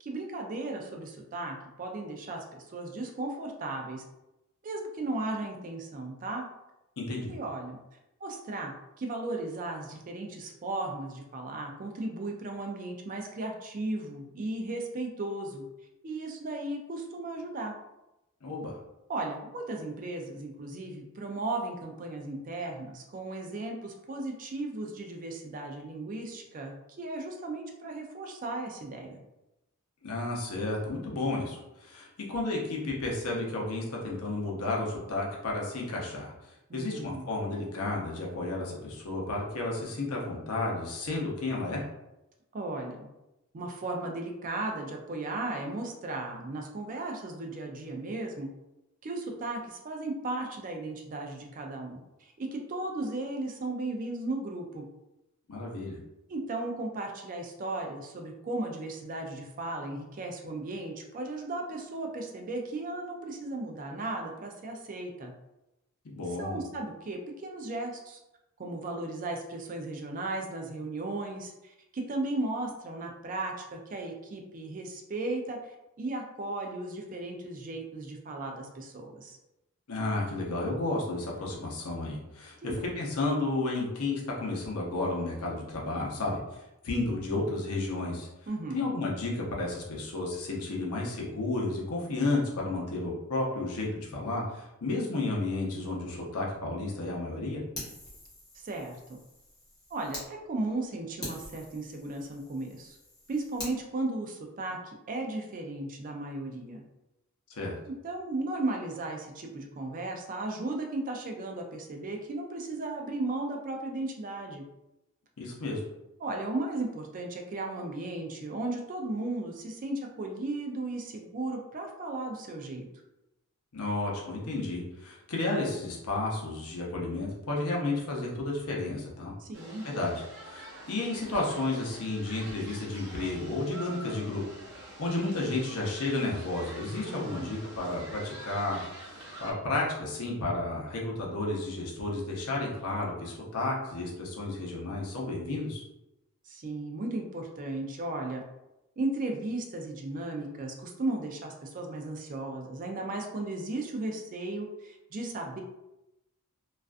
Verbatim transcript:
que brincadeiras sobre sotaque podem deixar as pessoas desconfortáveis, mesmo que não haja intenção, tá? Entendi. E olha, mostrar que valorizar as diferentes formas de falar contribui para um ambiente mais criativo e respeitoso, e isso daí costuma ajudar. Oba, Olha, muitas empresas, inclusive, promovem campanhas internas com exemplos positivos de diversidade linguística, que é justamente para reforçar essa ideia. ah, certo, muito bom isso. E quando a equipe percebe que alguém está tentando mudar o sotaque para se encaixar, existe uma forma delicada de apoiar essa pessoa para que ela se sinta à vontade, sendo quem ela é? Olha, uma forma delicada de apoiar é mostrar, nas conversas do dia a dia mesmo, que os sotaques fazem parte da identidade de cada um e que todos eles são bem-vindos no grupo. Maravilha. Então, compartilhar histórias sobre como a diversidade de fala enriquece o ambiente pode ajudar a pessoa a perceber que ela não precisa mudar nada para ser aceita. Que São, bom. sabe o quê? Pequenos gestos, como valorizar expressões regionais nas reuniões, que também mostram na prática que a equipe respeita e acolhe os diferentes jeitos de falar das pessoas. Ah, que legal. Eu gosto dessa aproximação aí. Eu fiquei pensando em quem está começando agora no mercado de trabalho, sabe? Vindo de outras regiões. Tem Uhum. alguma dica para essas pessoas se sentirem mais seguras e confiantes para manter o próprio jeito de falar, mesmo em ambientes onde o sotaque paulista é a maioria? Certo. Olha, é comum sentir uma certa insegurança no começo, principalmente quando o sotaque é diferente da maioria. Certo. Então, normalizar esse tipo de conversa ajuda quem está chegando a perceber que não precisa abrir mão da própria identidade. Isso mesmo. Olha, o mais importante é criar um ambiente onde todo mundo se sente acolhido e seguro para falar do seu jeito. Ótimo, entendi. Criar esses espaços de acolhimento pode realmente fazer toda a diferença, tá? Sim. Verdade. E em situações assim de entrevista de emprego ou dinâmicas de grupo, onde muita gente já chega nervosa, existe alguma dica para praticar, para prática assim, para recrutadores e gestores deixarem claro que sotaques e expressões regionais são bem-vindos? Sim, muito importante. Olha, entrevistas e dinâmicas costumam deixar as pessoas mais ansiosas, ainda mais quando existe o receio de saber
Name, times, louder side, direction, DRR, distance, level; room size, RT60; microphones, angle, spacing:
voice 1, 0.0-4.0 4.6-6.5 7.3-7.8 8.2-15.6 16.0-17.7 19.1-29.2 36.7-37.3 42.5-43.0 43.5-48.5 49.0-54.8 56.3-65.3 66.4-68.2 68.6-79.4 82.6-82.9 88.5-88.9 98.6-99.2 99.9-103.0 103.3-106.8 108.0-114.6 116.2-122.9 129.4-129.9 137.0-137.5 146.5-148.4 149.0-155.6, right 2 dB, 35° right, 2 dB, 0.3 m, -36 dB
voice 2, 7.0-7.3 18.4-18.8 30.0-36.3 36.7-41.8 55.5-56.0 66.0-66.6 79.9-86.4 86.8-88.3 88.7-97.6 107.5-107.8 115.4-115.8 123.7-129.3 129.8-134.4 135.0-145.8, left 2 dB, 85° left, -2 dB, 0.7 m, -32 dB
Fire, 97.7-100.3 100.7-100.8 101.2-103.8, left 1 dB, 15° left, 0.8 m, -44 dB
sound 1, 129.5-139.5, right 1 dB, 55° right, 0.7 m, -46 dB
2.4 x 2.2 x 2.4 m, 0.93 s
head